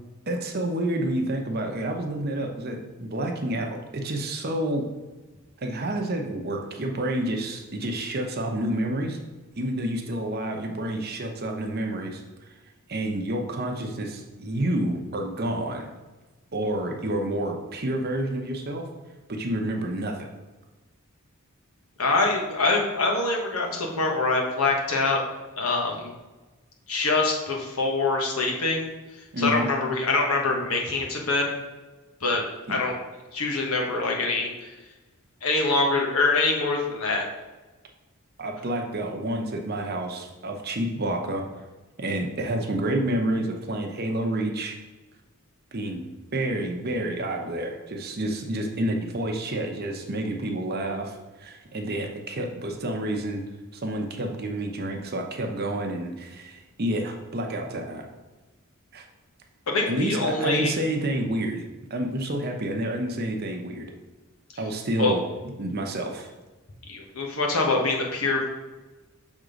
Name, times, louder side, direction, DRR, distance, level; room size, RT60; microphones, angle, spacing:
voice 1, 0.3-4.9 5.6-9.2 9.6-12.2 12.9-15.9 16.5-18.9 19.3-20.3 29.3-29.7 32.7-32.8 38.4-41.4 42.0-44.8 45.7-46.1 46.3-53.4 53.7-58.1 58.9-59.0 59.9-61.6 61.9-63.9 64.6-65.2 65.6-66.3, right 1 dB, 45° right, 3 dB, 0.8 m, -29 dB
voice 2, 22.0-25.2 25.6-26.1 26.9-28.9 29.4-31.5 32.2-32.4 32.7-33.0 33.3-34.7 35.4-37.2 59.7-60.7 65.0-65.1 66.9-68.5, left 3 dB, 80° left, 0 dB, 1.2 m, -24 dB
6.3 x 3.6 x 5.1 m, 1.2 s
head